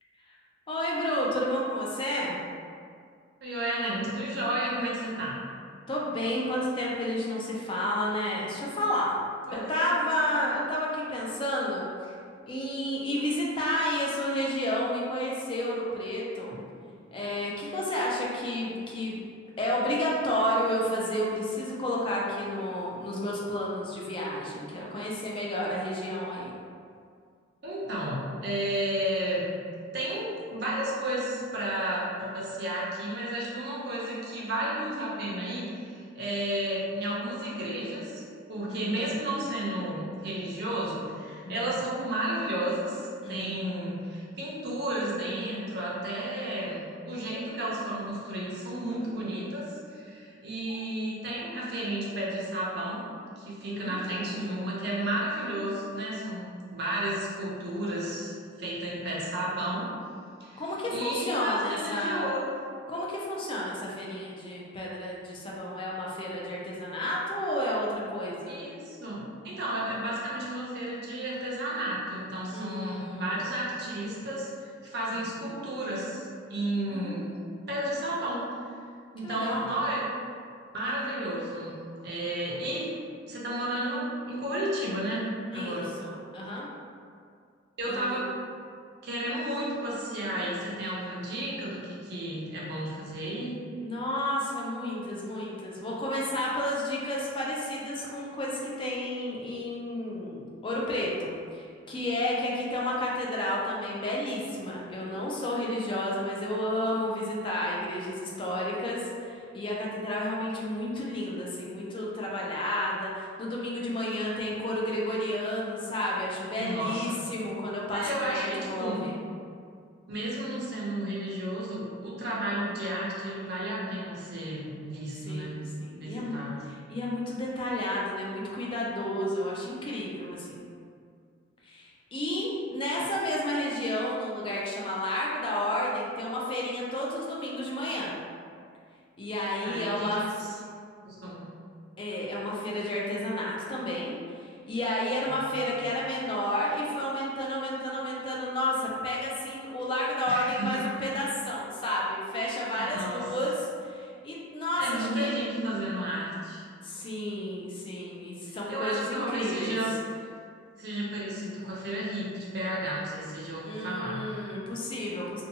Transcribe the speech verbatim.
Oi, Bru, tudo bom com você? Oi, oi, Helena, tudo jóia? Como é que você tá? Tô bem, quanto tempo que a gente não se fala, né? Deixa eu falar. Eu tava, eu tava aqui pensando em, em visitar aí a sua região e conhecer Ouro Preto. É, o que que você acha que, que é obrigatório eu fazer? Eu preciso colocar aqui no, nos meus planos de viagem. Quero conhecer melhor a região aí. Então, é, tem várias coisas para passear aqui, mas acho que uma coisa que vale muito a pena ir é em algumas igrejas, porque mesmo não sendo religioso, elas são maravilhosas, Hum, tem pinturas dentro, até o jeito que elas foram construídas são muito bonitas. E tem a feirinha de pé de sabão, que fica na frente de uma, que é maravilhoso, né? São várias esculturas feitas em pé de sabão. Como que E as funciona minas de essa? ouro. Como que funciona essa feirinha de pedra de sabão? É uma feira de artesanato ou é outra coisa? Isso. Então, é é basicamente uma feira de artesanato. Então, são Hum, vários artistas que fazem esculturas em hum, pedra de sabão. que Então, legal. ó, é maravilhoso. É, e você tá morando em Curitiba, né? Agora. Isso. Aham. Eu tava E querendo muito passear aí. Você tem alguma dica do que, que é bom de fazer aí? nossa, muitas, muitas. Vou começar pelas dicas parecidas com coisas que tem em Ouro Preto, que é que aqui tem uma catedral também belíssima. Eu não sou religiosa, mas eu amo visitar igrejas históricas e a catedral é realmente muito linda, assim, muito trabalhada. No domingo de manhã tem coro gregoriano, sabe? Acho Nossa. belíssimo quando eu É, passo eu acho que, perto, eu vou tipo, ouvir. mesmo não sendo religioso, o trabalho de arte, ele vale a pena ser visto, né? Sim, sim. E é, mu- Visitado. e é muito detalhado, né? Muito cuidadoso. Eu acho incrível, assim. E nessa mesma região, num lugar que chama Largo da Ordem, tem uma feirinha todos os domingos de manhã. E aí é Aí que a uma, gente costuma. é, é uma feira de artesanato também. E aí era uma feira que era menor e foi aumentando, aumentando, aumentando. Nossa, pega assim o Largo da Ordem mais um pedação, sabe? Fecha várias Nossa. ruas. E É nossa, acho muita que gente fazendo arte. sim, sim, e são Eu acho coisas que talvez seja, incríveis. seja parecido com a Feira Hippie de B H. Não sei se você já ouviu falar. Hum, possível,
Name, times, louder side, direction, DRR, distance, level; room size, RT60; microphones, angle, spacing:
voice 1, 0.7-2.4 5.9-9.2 9.5-12.2 12.5-16.5 17.1-19.2 19.6-26.5 38.7-39.1 41.4-41.7 43.2-43.7 53.6-54.8 58.8-59.0 60.6-62.3 62.9-68.6 72.5-73.3 76.9-78.0 79.2-79.7 85.5-86.7 87.9-88.2 93.8-119.2 123.7-124.2 125.3-130.6 131.6-138.1 139.2-140.2 142.0-155.3 156.8-159.8 163.7-165.4, left 1 dB, 25° left, -4 dB, 0.4 m, -31 dB
voice 2, 3.4-5.4 9.5-10.2 16.5-16.6 27.6-29.6 29.9-38.2 38.5-53.1 53.4-59.9 60.4-60.6 60.9-62.5 68.5-77.3 77.7-78.8 79.1-80.1 80.7-83.0 83.2-85.9 87.8-88.3 89.0-93.7 116.6-117.2 117.9-119.1 120.1-125.6 125.9-126.6 139.6-140.5 141.0-141.5 145.3-145.5 150.3-150.8 152.8-153.3 154.8-156.7 158.5-160.3 160.8-164.3, right 1 dB, 60° right, -5 dB, 0.6 m, -32 dB
2.6 x 2.2 x 2.7 m, 2.2 s
head